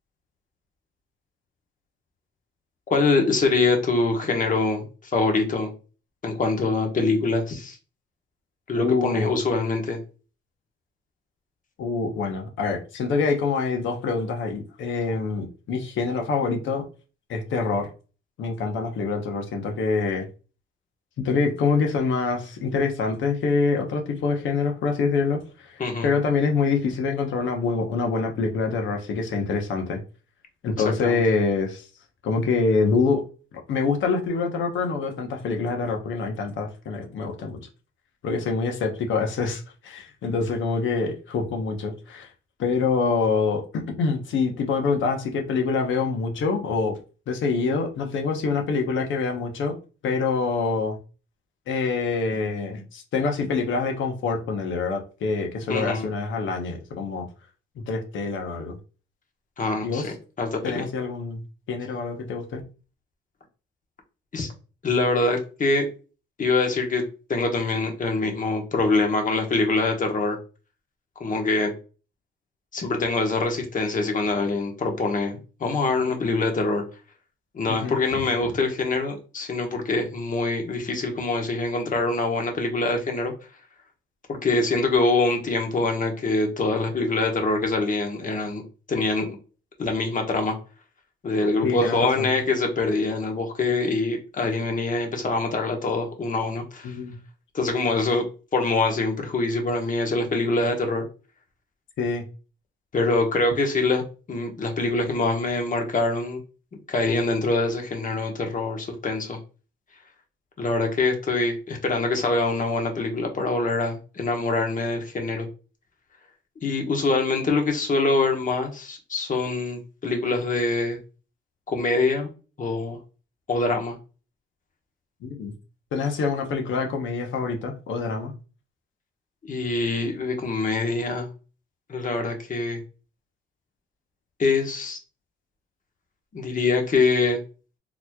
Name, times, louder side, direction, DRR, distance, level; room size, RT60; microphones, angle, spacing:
voice 1, 2.9-4.9 5.1-5.7 6.2-7.8 8.7-10.0 25.8-26.1 30.6-31.2 55.7-56.1 59.6-60.9 64.3-64.5 64.8-65.9 66.4-67.0 67.3-70.4 71.2-71.7 72.7-76.8 77.5-83.3 84.3-88.6 88.9-89.4 89.8-90.5 91.2-96.9 97.5-98.2 98.5-101.0 102.9-104.0 104.3-106.4 106.9-109.4 110.6-115.5 116.6-121.0 121.7-122.3 122.6-123.0 123.5-124.0 129.5-131.3 131.9-132.8 134.4-135.0 136.3-137.4, left 3 dB, 40° left, 3 dB, 1.1 m, -24 dB
voice 2, 8.7-9.4 11.8-16.8 17.3-17.9 18.4-20.3 21.2-30.0 30.6-31.9 32.2-33.2 33.5-37.6 38.2-42.3 42.6-47.0 47.3-49.7 50.0-51.0 51.7-57.3 57.8-58.8 59.8-60.1 60.6-61.4 61.7-62.6 77.7-78.5 91.6-92.3 96.8-97.1 102.0-102.2 125.2-125.5 125.9-128.3, left 4 dB, 75° left, 2 dB, 0.9 m, -25 dB
4.0 x 3.0 x 2.3 m, 0.34 s
cardioid pair, 90°, 20 cm